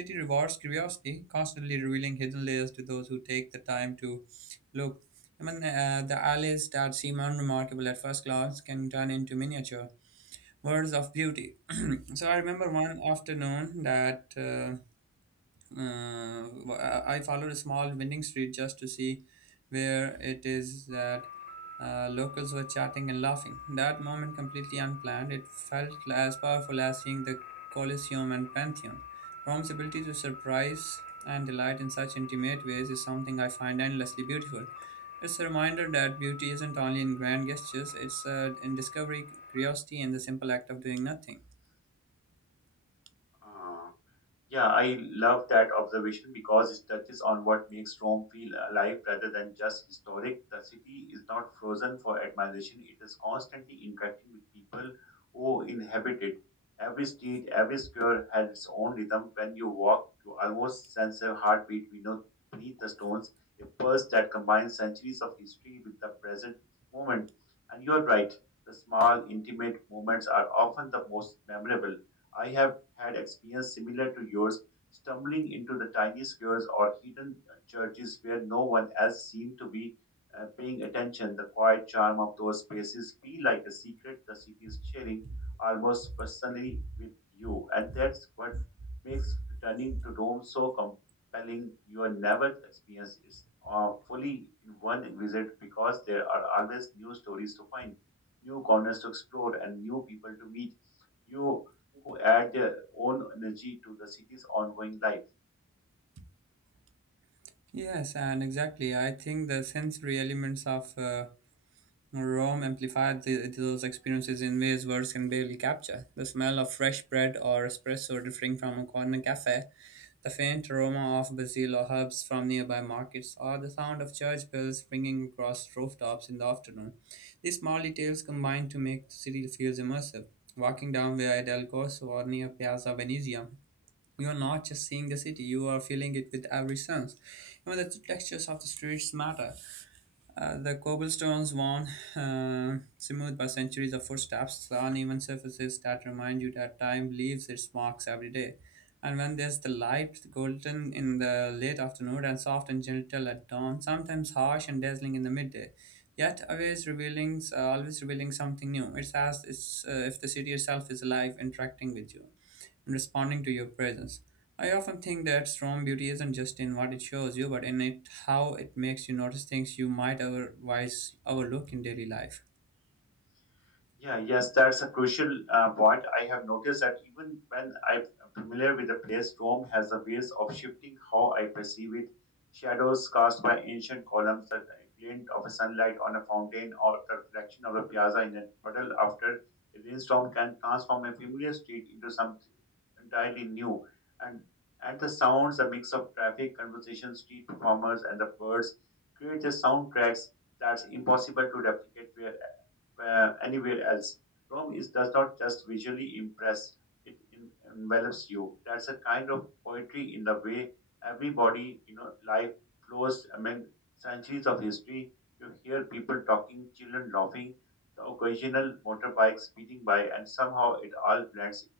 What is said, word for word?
rewards curiosity, constantly revealing hidden layers to those who take the time to look. I mean, uh, the alleys that seem unremarkable at first glance can turn into miniature words of beauty. So I remember one afternoon that uh, uh, I followed a small winding street just to see where it is that uh, locals were chatting and laughing. That moment, completely unplanned, it felt as powerful as seeing the Colosseum and Pantheon. Rome's ability to surprise and delight in such intimate ways is something I find endlessly beautiful. It's a reminder that beauty isn't only in grand gestures, it's uh, in discovery, curiosity, and the simple act of doing nothing. Uh, yeah, I love that observation because it touches on what makes Rome feel alive rather than just historic. The city is not frozen for admiration, it is constantly interacting with people who inhabit it. Every street, every square has its own rhythm. When you walk, you almost sense a heartbeat beneath beneath the stones, a pulse that combines centuries of history with the present moment. And you're right, the small, intimate moments are often the most memorable. I have had experience similar to yours, stumbling into the tiny squares or hidden uh, churches where no one else seemed to be uh, paying attention. The quiet charm of those spaces feel like a secret the city is sharing almost personally with you. And that's what makes returning to Rome so compelling. You are never experience it uh, fully in one visit because there are always new stories to find, new corners to explore, and new people to meet. You who add their own energy to the city's ongoing life. Yes, and exactly. I think the sensory elements of uh, Rome amplified the, those experiences in ways words can barely capture. The smell of fresh bread or espresso drifting from a corner cafe, the faint aroma of basil or herbs from nearby markets, or the sound of church bells ringing across rooftops in the afternoon. These small details combine to make the city feel immersive. Walking down Via del Corso or near Piazza Venezia, you are not just seeing the city, you are feeling it with every sense. Even the textures of the streets matter. Uh, the cobblestones worn uh, smooth by centuries of footsteps, the uneven surfaces that remind you that time leaves its marks every day. And when there's the light, golden in the late afternoon and soft and gentle at dawn, sometimes harsh and dazzling in the midday, yet always revealing, uh, always revealing something new. It's as it's, uh, if the city itself is alive, interacting with you and responding to your presence. I often think that strong beauty isn't just in what it shows you, but in it how it makes you notice things you might otherwise overlook in daily life. Yeah, yes, that's a crucial uh, point. I have noticed that even when I'm familiar with the place, Rome has a ways of shifting how I perceive it. Shadows cast by ancient columns, the glint of a sunlight on a fountain, or the reflection of a piazza in a puddle after a rainstorm can transform a familiar street into something entirely new. And and the sounds, a mix of traffic, conversation, street performers, and the birds, create a soundtracks that's impossible to replicate where uh, anywhere else. Rome is does not just visually impress; it en- envelops you. That's a kind of poetry in the way everybody, you know, life flows among centuries of history. You hear people talking, children laughing, the occasional motorbikes speeding by, and somehow it all blends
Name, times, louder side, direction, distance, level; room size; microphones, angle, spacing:
voice 1, 0.0-5.0 5.4-9.9 10.3-14.8 15.7-19.2 19.7-21.3 21.8-25.4 25.7-27.4 27.7-29.0 29.5-39.2 39.5-41.4 84.7-84.8 85.2-85.3 86.7-86.8 88.5-88.6 89.1-89.3 107.7-111.3 112.1-130.2 130.6-133.5 134.2-139.8 140.4-148.5 149.0-164.2 164.6-172.4, right 5 dB, 60° right, 0.4 m, -33 dB
sound 1, 20.9-39.7, left 4 dB, 35° left, 0.9 m, -45 dB
voice 2, 43.4-43.9 44.5-50.6 50.8-54.4 54.7-54.9 55.3-56.3 56.8-62.2 62.5-63.2 63.8-66.5 66.9-67.2 67.7-68.3 68.7-72.0 72.3-72.7 73.0-74.6 75.0-77.3 77.7-79.9 80.3-85.2 85.6-87.1 87.4-88.6 89.0-89.3 89.6-90.9 91.3-92.6 92.9-95.5 95.8-97.9 98.4-100.7 101.3-101.6 102.0-105.2 174.0-176.9 177.2-178.0 178.3-182.0 182.6-184.6 185.0-189.3 189.8-192.3 193.0-193.8 194.2-194.4 194.8-198.7 199.2-200.3 200.6-201.7 202.2-202.5 203.0-204.1 204.5-206.7 207.3-209.4 209.6-210.6 211.0-212.5 212.9-213.7 214.0-215.0 215.4-217.5 218.0-221.6, left 2 dB, 70° left, 1.5 m, -31 dB
3.1 x 2.7 x 2.7 m
head